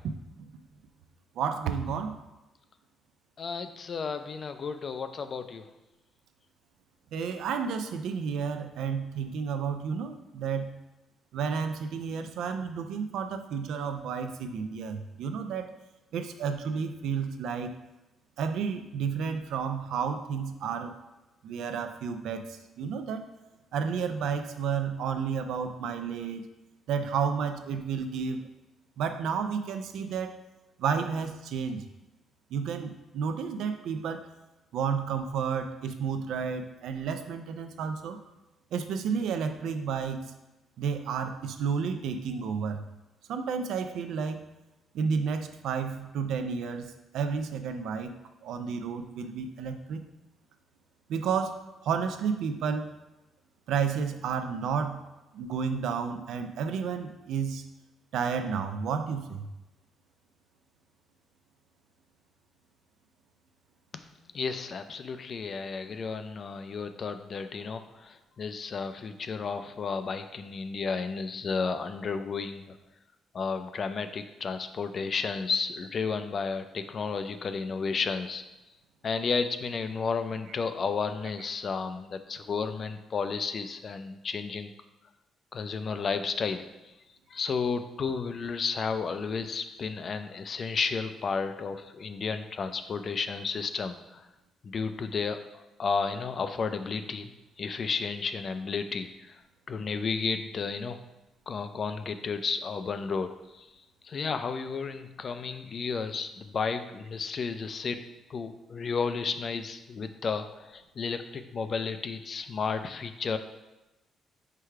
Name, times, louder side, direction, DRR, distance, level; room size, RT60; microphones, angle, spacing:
voice 1, 1.4-2.2 7.1-10.7 11.3-15.7 16.1-17.7 18.4-20.9 21.4-23.3 23.7-26.4 26.9-28.5 29.0-30.4 30.8-31.8 32.5-34.3 34.7-38.2 38.7-40.2 40.8-42.8 43.3-44.4 44.9-48.1 48.4-50.0 51.1-52.9 53.7-55.0 55.3-57.6 58.1-59.5, right 6 dB, 80° right, 8 dB, 0.4 m, -31 dB
voice 2, 3.4-5.6 64.3-72.8 73.3-78.4 79.0-84.7 85.5-86.6 87.3-94.3 94.6-95.4 95.8-99.1 99.7-101.0 101.5-103.7 104.0-108.0 108.3-113.4, left 5 dB, 45° left, 9 dB, 0.3 m, -32 dB
4.6 x 2.2 x 4.7 m, 1.0 s
cardioid pair, 90°, 0 cm